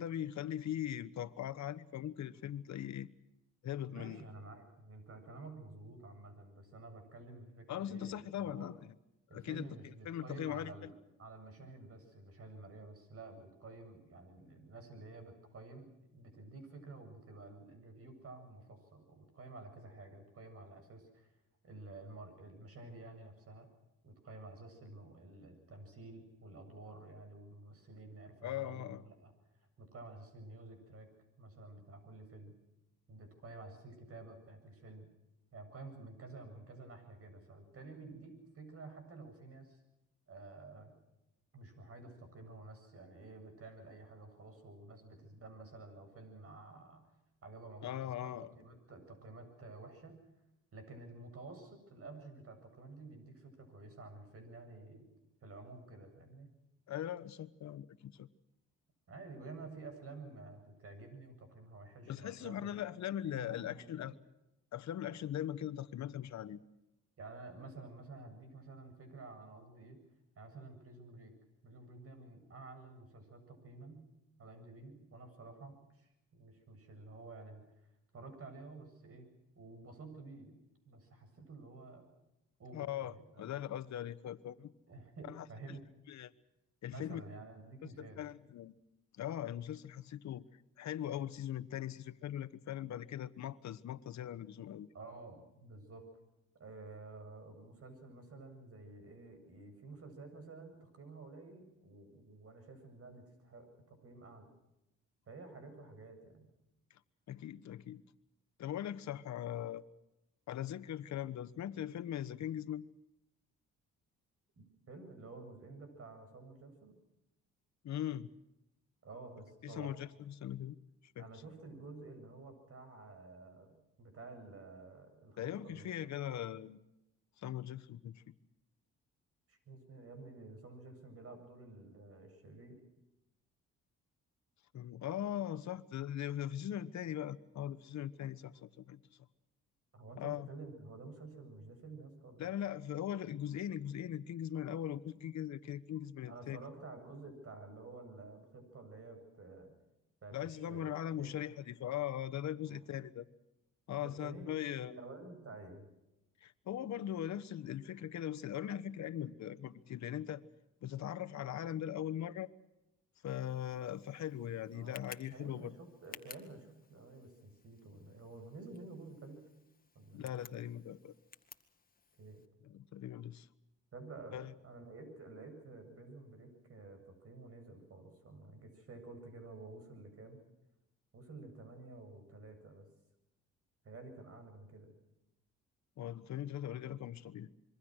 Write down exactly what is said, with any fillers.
ده بيخلي فيه توقعات عالية، فممكن الفيلم تلاقيه ايه، هابط ماشي، منه. انا معاك، انت كلامك مظبوط عامة، بس انا بتكلم في اه فكرة بس انت ايه. صح طبعا، اه يعني اكيد الفيلم مش التقييم الفيلم بتقيم بتقيم على عالي. ال- على المشاهد بس، المشاهد المرئية بس، لا بتقيم يعني ال- الناس اللي هي بتقيم بتديك فكرة، وبتبقى ال- الريفيو بتاعهم مفصل، وبتقيم على كذا حاجة، بتقيم على أساس ال- المر... المشاهد يعني نفسها، بتقيم على أساس المو... التمثيل والأدوار يعني، والممثلين اه عرفوا يعملوهم اه ولا لأ. بتقيم على أساس الميوزك تراك مثلا بتاع كل فيلم. بتقيم على أساس الكتابة بتاعت الفيلم. يعني بقيم من كذا من كذا ناحية كده، فبالتالي بيديك فكرة حتى لو في ناس آه مش محايدة في تقييمها، وناس يعني إيه بتعمل أي حاجة وخلاص، وناس بتسبام مثلا لو فيلم ع- عجبها اه موضوع تسبام اه تقييمات تقييمات وحشة. لكن المتوسط الافرج بتاع التقييمات دي بيديك فكرة كويسة عن الفيلم يعني، في العموم كده فاهمني. ايوه لا صح فعلا، اكيد صح. عادي، وياما في افلام بتعجبني وتقييمها وحش، بس تحس وافلام سبحان الله افلام ال- الاكشن، افلام الاكشن دايما كده تقييماتها مش عاليه. يعني أنا مثلا مثلا هديك مثلا فكرة عن انا قصدي ايه. يعني مثلا بريزون بريك بريزون بريك ده من اعلى المسلسلات تقييما على ام دي بي، وانا بصراحة مش مش مش اللي هو يعني اتفرجت عليه اه، بس ايه وبسطت بيه، بس حسيته اللي هو اوفر اه شوية ما ده فاهم. اللي قصدي عليه، فا- فاهم. انا حسيت فاهمني. الفيلم، الفيلم مثلا يعني اديك المسلسل مثال. فعلا، اه المسلسل حسيته حلو اول سيزون، التاني سيزون حلو، لكن فعلا بعد كده اتمطز مطة زيادة عن اللزوم قوي. اه بالظبط. آه مسلسل مثلا زي ايه، في مسلسلات مثلا تقييمها قليل و... وانا شايف ان ده بتستحق تقييم اعلى، فهي حاجات وحاجات يعني. اكيد اكيد. طب اقول لك صح، آه، على ذكر الكلام ده، سمعت فيلم ذا كينجزمان؟ فيلم اللي هو الجزئين ده بتاع صامويل جاكسون. امم اه بس في سامويل بصراحة جاكسون السنة كده مش فاكر انا صح. شفت الجزء اللي هو بتاع آه، بتاع ال- آه، تقريبا ما الخطة كانش فيه يا جدع سامويل جاكسون، ما كانش فيه. مش كان اسمه يا ابني، صامويل جاكسون بيلعب دور ال- آه، الشرير. اه صح، ده, ده ده في السيزون التاني بقى، اه ده في السيزون التاني، صح صح صح انت صح. هو انت اه بتتكلم، هو ده مسلسل مش ده فيلم يا اسطى ولا لا لا ايه؟ لا، فهو الجزئين الجزئين الكينجزمان الاول والكينجزمان انا التاني. اتفرجت على الجزء بتاع اللي هو ال- الخطة اللي هي بت- لا بتاعت عايز يدمر الشرير العالم دي. والشريحة دي، فاه اه ده ده الجزء التاني ده. اه سنة التاني باي. الاولاني بتاع ايه؟ هو برضو نفس ال- الفكرة كده، بس الأولاني على فكرة أجمل أجمل بكتير، لأن أنت بتتعرف على العالم ده لأول مرة. ف... فحلو يعني، لا اه عجيب حلو تقريبا برضو. شفت تقريبا شفت الاولاني بس نسيته، ولا ايه هو نزل منه جزء تالت ولا لا لا ايه؟ تقريبا لا لا اوكي. لا، تقريبا لسه. تصدق آه، انا لقيت لقيت بريزون بريك تقييمه نزل خالص، فما جيتش شايك قلت كده هو وصل لكام؟ وصل لتمانية وتلاتة بس، تهيألي كان أعلى من كده. هو تمانية تلاتة أوريدي رقم مش طبيعي.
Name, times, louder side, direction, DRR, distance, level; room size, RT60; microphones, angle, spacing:
voice 1, 0.0-3.1 3.6-4.2 7.7-9.0 9.3-10.7 28.4-29.0 47.8-48.5 56.9-58.3 62.1-64.2 64.7-66.6 82.7-84.7 85.3-85.4 86.1-86.3 86.8-87.2 87.8-88.7 89.1-90.4 90.8-94.9 107.3-108.0 108.6-109.8 110.5-112.8 117.8-118.3 119.6-120.8 121.1-121.3 125.4-126.8 127.4-128.2 134.7-139.0 140.2-140.5 142.4-146.6 150.3-153.3 153.9-155.0 156.4-160.4 160.8-162.5 163.2-165.7 170.1-171.1 172.6-173.5 174.3-174.5 186.0-187.5, left 11 dB, 65° left, 14 dB, 1.2 m, -40 dB
voice 2, 3.9-8.7 9.3-10.9 11.2-21.3 21.6-23.7 24.0-29.3 29.8-31.1 31.4-32.5 33.1-35.1 35.5-39.8 40.3-40.9 41.5-47.0 47.4-50.2 50.7-55.0 55.4-56.5 59.1-62.8 63.2-64.2 67.2-70.0 70.4-71.3 71.6-74.0 74.4-77.6 78.1-79.3 79.5-80.5 80.8-82.1 82.6-83.5 84.9-85.8 86.9-88.3 94.9-96.1 96.5-104.5 105.3-106.5 114.6-116.9 119.0-119.9 121.2-126.1 129.5-132.8 139.9-142.5 146.3-149.7 150.2-151.5 152.5-152.8 153.9-154.6 154.8-155.9 164.7-165.0 165.3-169.4 169.9-170.3 172.2-172.4 173.9-180.4 181.1-182.8 183.8-184.9, right 3 dB, 50° right, 8 dB, 7.9 m, -51 dB
Tick, 163.3-172.5, left 5 dB, 30° left, 2.0 m, -58 dB
26.5 x 23.5 x 6.4 m, 0.89 s
cardioid pair, 90°, 30 cm